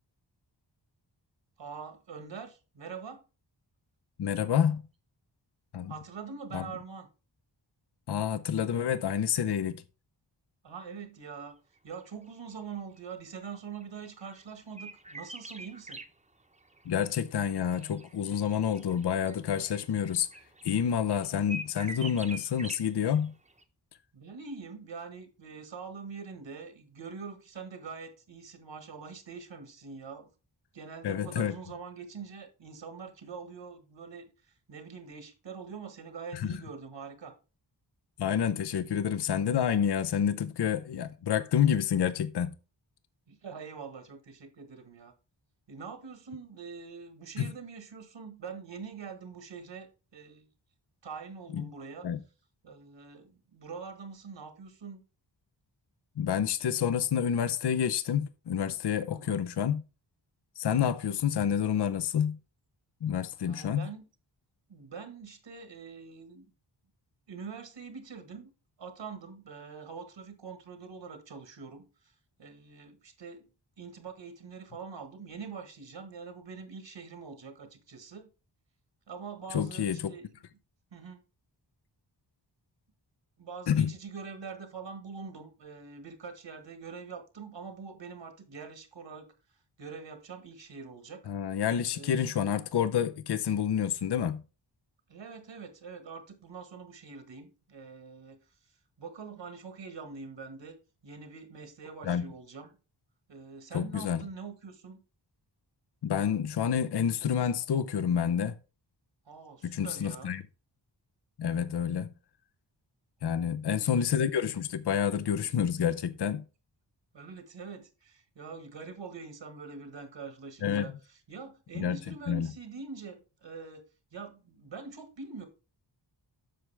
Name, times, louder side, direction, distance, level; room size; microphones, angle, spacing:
voice 1, 1.6-3.2 5.9-7.1 10.6-11.5 11.8-16.0 24.1-30.3 30.7-34.3 34.7-37.4 43.3-45.1 45.7-50.5 51.0-52.1 52.6-55.0 59.1-59.4 63.4-64.1 64.7-66.5 67.3-68.5 68.8-73.5 73.8-78.3 79.1-80.3 80.9-81.2 83.4-89.3 89.8-91.3 91.9-92.3 95.1-98.4 99.0-100.7 101.0-102.8 103.3-105.0 109.2-110.3 113.2-113.9 117.1-123.8 124.1-125.5, right 5 dB, 75° right, 1.5 m, -44 dB
voice 2, 4.2-4.8 5.7-5.9 6.5-6.6 8.1-9.8 16.9-20.3 20.6-23.3 31.0-31.5 36.3-36.5 38.2-42.5 47.4-47.5 51.5-51.6 52.0-52.2 56.2-59.8 60.6-62.4 63.0-63.9 79.5-80.1 83.7-83.9 91.3-94.4 102.1-102.3 103.7-104.2 106.0-108.5 109.6-110.4 111.4-112.1 113.2-116.4 120.6-120.9 121.8-122.0 122.3-122.5, left 8 dB, 65° left, 0.6 m, -28 dB
sound 1, 13.6-16.0 16.8-23.2 23.5-23.6, right 1 dB, 15° right, 0.8 m, -45 dB
7.8 x 6.3 x 3.3 m
wide cardioid pair, 120°, 44 cm